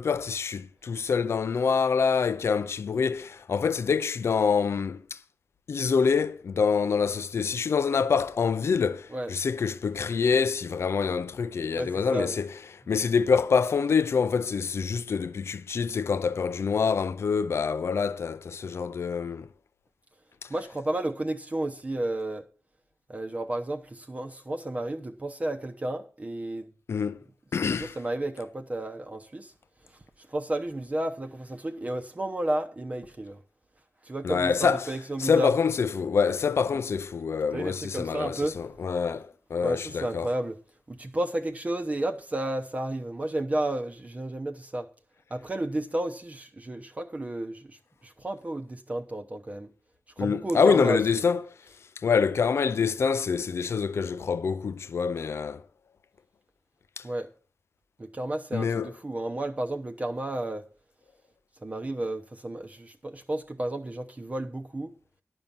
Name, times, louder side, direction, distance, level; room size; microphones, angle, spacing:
voice 1, 0.0-5.2 5.7-12.5 12.9-19.5 26.9-27.2 27.5-28.0 34.2-34.9 35.2-40.3 50.2-51.4 52.0-55.6 57.0-57.1 58.5-58.9, left 5 dB, 75° left, 0.5 m, -26 dB
voice 2, 11.8-12.4 20.5-22.4 23.1-26.7 27.6-29.5 30.2-33.4 34.0-35.5 37.5-38.6 39.6-40.6 40.9-44.9 45.3-49.7 50.2-51.2 57.0-57.3 58.0-60.6 61.6-64.9, right 1 dB, 30° right, 0.9 m, -32 dB
11.0 x 5.4 x 7.2 m
wide cardioid pair, 80°, 5 cm